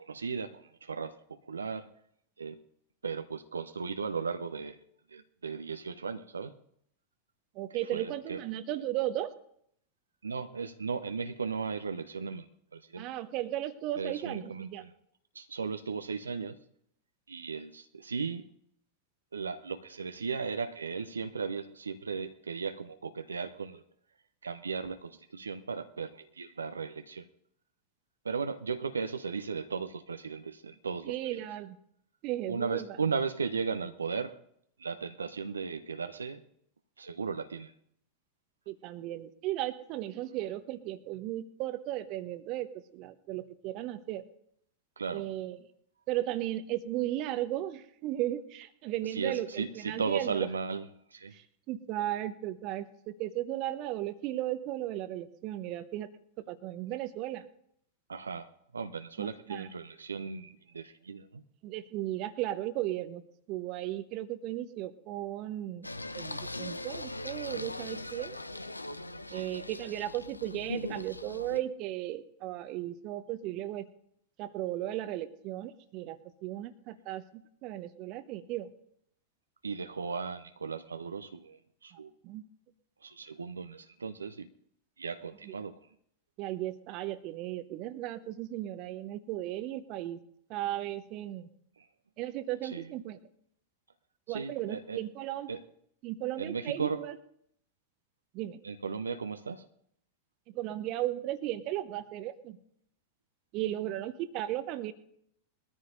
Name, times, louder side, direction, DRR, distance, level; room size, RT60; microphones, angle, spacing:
voice 1, 0.0-1.9 2.4-2.6 3.0-4.8 5.1-6.6 7.9-8.4 10.2-12.5 12.7-13.0 14.0-14.9 15.3-16.6 17.3-18.5 19.3-23.8 24.4-27.3 28.2-31.4 32.5-34.4 34.8-36.4 37.0-37.7 45.0-45.3 49.1-51.3 58.1-61.4 69.3-69.5 79.6-82.1 83.0-84.5 85.0-85.8 91.8-91.9 92.6-92.9 94.3-95.0 95.5-95.6 96.4-97.0 98.6-99.6, right 5 dB, 75° right, 9 dB, 0.6 m, -36 dB
voice 2, 7.5-9.3 13.0-14.9 31.0-31.8 32.2-32.9 38.7-44.3 45.1-45.6 46.1-50.5 51.3-56.1 56.4-57.5 59.2-59.7 61.6-63.2 63.5-65.9 66.1-68.3 69.3-73.9 74.4-78.7 81.9-82.4 85.5-85.6 86.4-90.2 90.5-91.5 92.2-93.2 94.3-95.5 96.0-97.1 98.3-98.6 100.5-102.6 103.5-104.9, right 14 dB, 40° right, 13 dB, 0.9 m, -36 dB
Singing, 65.8-71.6, left 2 dB, 85° left, 0.6 m, -40 dB
22.0 x 13.5 x 2.6 m, 0.71 s
figure-of-eight pair, 90°, 0 cm